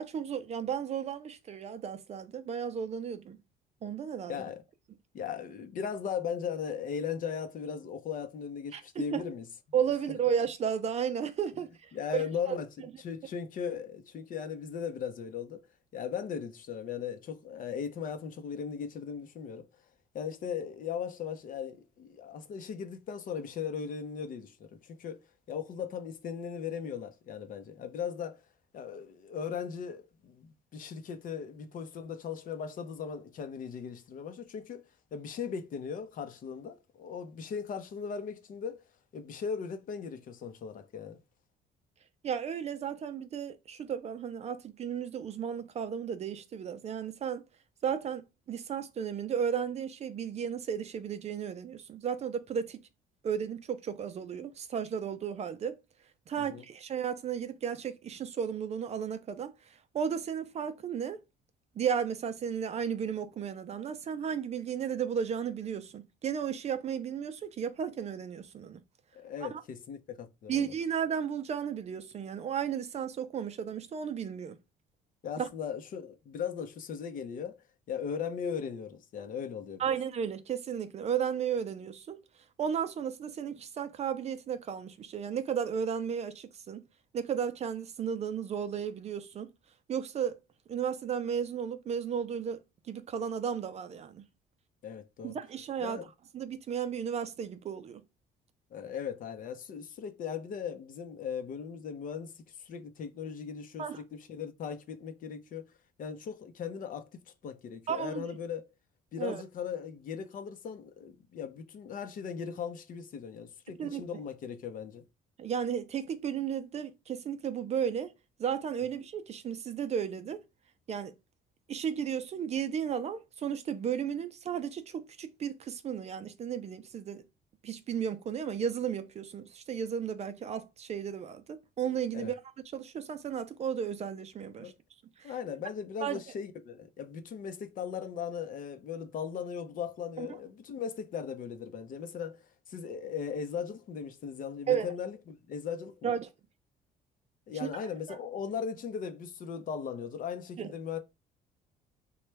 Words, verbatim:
çok zor. Yani ben zorlanmıştım ya derslerde. Bayağı zorlanıyordum. Ondan herhalde. Ya ya biraz daha bence hani eğlence hayatı biraz okul hayatının önüne geçmiş diyebilir miyiz? Olabilir o yaşlarda aynen. O Yani normal yaşlarda. Ç- çünkü çünkü yani bizde de biraz öyle oldu. Ya ben de öyle düşünüyorum. Yani çok e, eğitim hayatımı çok verimli geçirdiğimi düşünmüyorum. Yani işte yavaş yavaş yani aslında işe girdikten sonra bir şeyler öğreniliyor diye düşünüyorum. Çünkü ya okulda tam istenileni veremiyorlar yani bence. Ya biraz da ya öğrenci bir şirkete bir pozisyonda çalışmaya başladığı zaman kendini iyice geliştirmeye başlıyor. Çünkü ya bir şey bekleniyor karşılığında. O bir şeyin karşılığını vermek için de e, bir şeyler üretmen gerekiyor sonuç olarak yani. Ya öyle zaten bir de şu da var hani artık günümüzde uzmanlık kavramı da değişti biraz. Yani sen zaten lisans döneminde öğrendiğin şey bilgiye nasıl erişebileceğini öğreniyorsun. Zaten o da pratik öğrenim çok çok az oluyor stajlar olduğu halde. Hı Ta hı. ki iş hayatına girip gerçek işin sorumluluğunu alana kadar. Orada senin farkın ne? Diğer mesela seninle aynı bölümü okumayan adamlar sen hangi bilgiyi nerede bulacağını biliyorsun. Gene o işi yapmayı bilmiyorsun ki yaparken öğreniyorsun onu. Evet, kesinlikle katılıyorum ona. Bilgiyi nereden bulacağını biliyorsun yani. O aynı lisansı okumamış adam işte onu bilmiyor. Ya Daha- aslında şu biraz da şu söze geliyor. Ya öğrenmeyi öğreniyoruz. Yani öyle oluyor biraz. Aynen öyle kesinlikle. Öğrenmeyi öğreniyorsun. Ondan sonrası da senin kişisel kabiliyetine kalmış bir şey. Yani ne kadar öğrenmeye açıksın, ne kadar kendi sınırlarını zorlayabiliyorsun. Yoksa üniversiteden mezun olup mezun olduğu gibi kalan adam da var yani. Evet, doğru. Güzel iş hayatı Ya aslında bitmeyen bir üniversite gibi oluyor. e, evet, aynen. Yani sü- sürekli yani bir de bizim e, bölümümüzde mühendislik sürekli teknoloji gelişiyor. Hah, Sürekli bir şeyleri takip etmek gerekiyor. Yani çok kendini aktif tutmak gerekiyor. tam Eğer onu hani diyeyim. böyle Evet, birazcık hani geri kalırsan e, ya bütün her şeyden geri kalmış gibi hissediyorsun. Yani sürekli içinde kesinlikle. olmak gerekiyor bence. Yani teknik bölümlerde kesinlikle bu böyle. Zaten öyle bir şey ki şimdi sizde de öyledir. Yani işe giriyorsun, girdiğin alan sonuçta bölümünün sadece çok küçük bir kısmını yani işte ne bileyim siz de hiç bilmiyorum konuyu ama yazılım yapıyorsunuz. İşte yazılımda belki alt şeyleri vardı. Onunla ilgili bir Evet. alanda çalışıyorsan sen artık orada özelleşmeye başlıyorsun. Aynen, bence biraz da Sadece şey gibi ya bütün meslek dallarında hani e, böyle dallanıyor budaklanıyor. E, bütün mesleklerde böyledir bence. Mesela siz e, e, eczacılık mı demiştiniz, yanlış evet. veterinerlik mi, eczacılık mı? Birazcık- Şimdi Yani aynen, mesela onların içinde de bir sürü dallanıyordur. Aynı şekilde mühendislik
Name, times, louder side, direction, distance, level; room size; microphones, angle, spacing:
voice 1, 0.0-3.4 3.8-4.5 8.7-9.2 9.7-12.6 42.2-47.4 47.8-52.8 53.2-55.8 56.3-59.5 59.9-61.2 61.8-68.8 69.5-69.6 70.5-74.6 75.4-75.5 79.8-82.2 82.6-86.8 87.1-89.5 89.9-90.4 90.7-92.6 92.9-94.3 95.2-96.1 96.3-98.0 103.8-104.0 107.9-108.3 109.2-109.4 113.8-114.0 115.4-118.1 118.4-120.4 120.9-121.1 121.7-127.2 127.6-132.3 132.7-134.7 135.2-135.3 136.0-136.2 140.2-140.3 144.7-144.9 146.0-146.3 148.1-148.2 150.6-150.7, right 8 dB, 40° right, 0.5 m, -34 dB
voice 2, 4.3-4.6 5.1-9.5 11.9-15.6 15.9-19.7 20.1-25.2 25.5-28.4 28.7-34.8 35.1-38.8 39.1-41.2 56.4-56.6 69.1-70.7 75.2-77.6 77.9-79.8 94.8-95.3 95.8-96.1 98.7-102.3 102.6-105.7 106.0-108.7 109.1-115.0 132.1-132.3 134.6-134.7 135.2-142.4 142.7-146.1 147.5-151.0, left 7 dB, 55° left, 0.6 m, -38 dB
3.0 x 2.3 x 3.2 m
cardioid pair, 110°, 17 cm